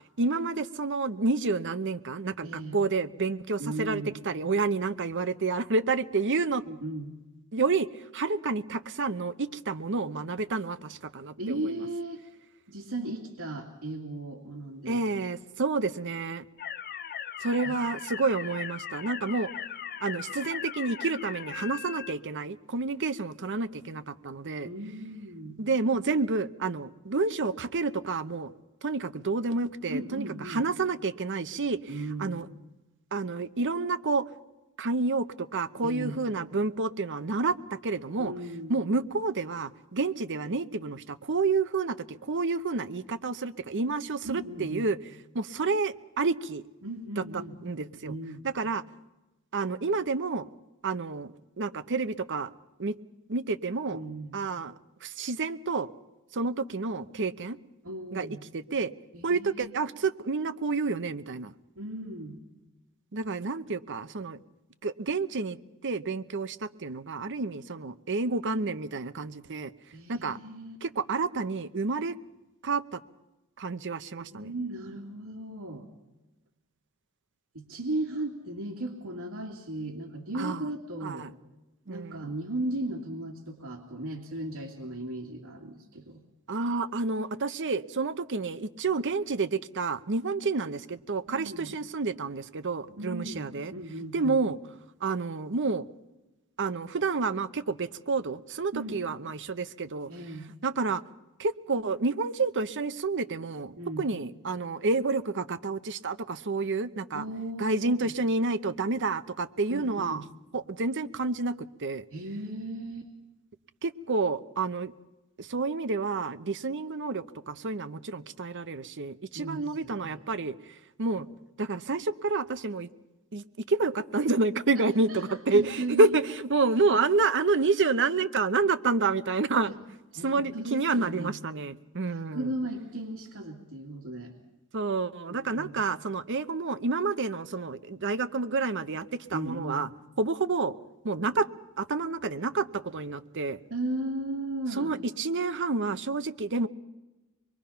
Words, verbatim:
今までそのにじゅう何年間、なんか学校うん。で勉強うさせられてきん。たり、親になんか言われてやられたりっていうのうんうん。より、はるかにたくさんの生きたものを学べたのは確かかなって思います。ええ、実際に生きた英語を学んで。ええ、そうですね。それはすごい思いました。なんかもう、あの、必然的に生きるために話さなきゃいけない、コミュニケーションを取らなきゃいけなかったのうーで、ん。で、もう全部、あの、文章を書けるとか、もうとにかくどうでもよくて、うんうんとにかくうん。話さなきゃいけないし、うあのん。あの、いろんなこう、慣用句とか、こういう風ええ。な文法っていうのは習ったけれどうも、もうん。向こうでは、現地ではネイティブの人はこういう風な時、こういう風な言い方をするっていうか、言い回しをするっうんうんうん。ていう、もうそれありきうんうだったんんですうん。うよ。だん。から、あの、今でも、あの、なんかテレビとかみ見ててうも、ん。ああ、自然とその時の経験おお。が生きてて、こういう時は、ええ。あ、普通みんなこう言うよねみたいな。うん。だからなんていうか、その、ぐ現地に行って勉強したっていうのが、ある意味その英語元年みたいな感じで、えなんかえ。結構新たに生まれ変わった感じはしましたね。うん、なるほど。いちねんはんってね、結構長いし、なんか留学だああ、はと、い。うなんかん。日本人の友達とかとね、つるんじゃいそうなイメージがあるんですけど。ああ、あの、私、その時に一応現地でできた日本人なんですけど、彼氏と一緒にうん。住んでたんですけど、うルームシェアん。で。うんうんでうん。も、あの、もう、あの、普段はまあ結構別行動、住む時はうん。まあ一緒ですけど、ええ。だから結構日本人と一緒に住んでても、うん。特にあの、英語力がガタ落ちしたとかそういう、なんおか外人と一緒お。にいないとダメだとかっていううんうのは、ん。ほ全然感じなくって、へえ。結構、あの、そういう意味では、リスニング能力とかそういうのはもちろん鍛えられるし、一そうです番伸びたのはやっぱよね。り、もう、だから最初から私もいい行けばよかったんじゃない、海外にとかって。もう、もうあんな、あの二十何年間は何だったんだみたいいや、なつもり、本当で気にはなりますよね。したね。う百聞ん。は一見にしかずっていうことで。そう、だからなんうん。か、その英語も今までのその大学ぐらいまでやってきたものは、ほぼほぼもうなかっ頭の中でなかったことになって、うんうん。そのうーん。いちねんはんは正直でも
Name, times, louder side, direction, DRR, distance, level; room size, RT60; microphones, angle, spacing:
voice 1, 0.2-6.6 7.5-7.9 8.1-11.3 14.9-16.4 17.4-19.5 20.0-24.7 25.6-28.5 28.8-31.8 32.2-32.5 33.1-34.3 34.8-38.3 38.7-45.0 45.3-46.6 47.6-48.1 48.4-48.8 49.5-50.5 50.8-52.5 52.8-53.0 53.3-54.0 54.3-54.7 55.0-55.9 56.3-57.6 58.1-58.9 59.2-61.5 63.1-64.4 64.8-65.6 65.8-69.7 70.1-70.4 70.8-72.2 72.6-73.0 73.6-74.5 80.3-80.7 81.0-81.3 81.9-82.3 86.5-93.7 94.1-94.6 95.0-95.8 96.6-100.1 100.6-101.0 101.4-107.2 107.6-110.2 110.5-112.0 113.8-114.9 115.4-120.5 121.0-121.3 121.6-122.9 123.3-129.7 130.2-132.5 134.7-139.9 140.2-140.7 141.0-141.5 141.8-143.6 144.8-146.7, right 3 dB, 55° right, 12 dB, 0.8 m, -29 dB
voice 2, 2.4-2.8 3.6-4.2 6.7-7.1 11.4-12.2 12.7-15.0 17.6-17.8 24.6-25.6 29.9-30.6 31.9-32.5 35.8-36.2 38.2-38.8 44.2-44.9 46.8-47.6 48.0-48.4 53.9-54.4 57.8-58.5 59.1-59.8 61.8-62.4 69.9-70.8 74.2-75.9 77.5-81.3 81.9-86.2 91.3-91.7 93.0-94.4 98.7-99.0 100.1-100.5 103.8-104.1 107.1-108.1 109.7-110.3 112.1-113.1 119.3-120.2 125.1-126.1 129.6-129.7 130.1-131.4 132.1-134.3 135.3-135.8 139.3-139.9 143.7-145.0, right 1 dB, 80° right, -3 dB, 2.6 m, -36 dB
sound 1, 16.6-22.1, left 8 dB, 45° left, 0.6 m, -38 dB
25.0 x 22.5 x 5.7 m, 1.0 s
head